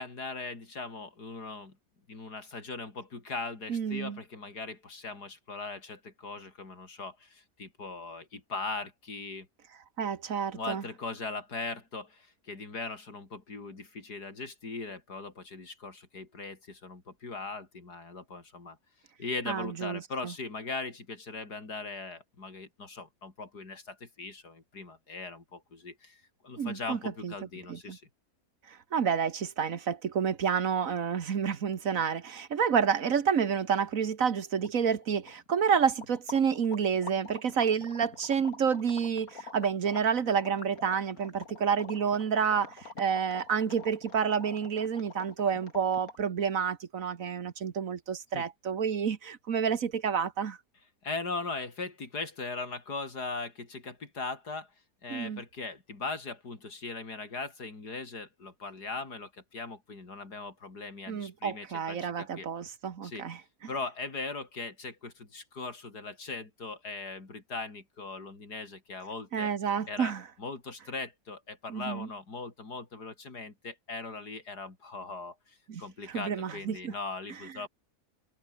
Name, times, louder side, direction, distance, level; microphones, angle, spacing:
voice 1, 0.0-1.8 2.1-9.5 10.5-18.8 19.2-28.0 48.3-48.5 51.0-54.7 55.0-62.5 63.0-63.2 63.7-69.5 69.9-70.1 70.4-77.7, left 3 dB, 85° left, 4.5 m, -39 dB
voice 2, 3.7-4.2 10.0-10.8 19.5-20.3 26.6-27.3 27.7-28.0 28.7-50.6 55.1-55.4 61.1-63.4 69.3-70.2 71.7-72.1 75.7-75.8 76.1-76.9, right 7 dB, 60° right, 1.6 m, -29 dB
sound 1, 34.6-46.3, left 4 dB, 65° left, 3.6 m, -47 dB
omnidirectional pair, 1.7 m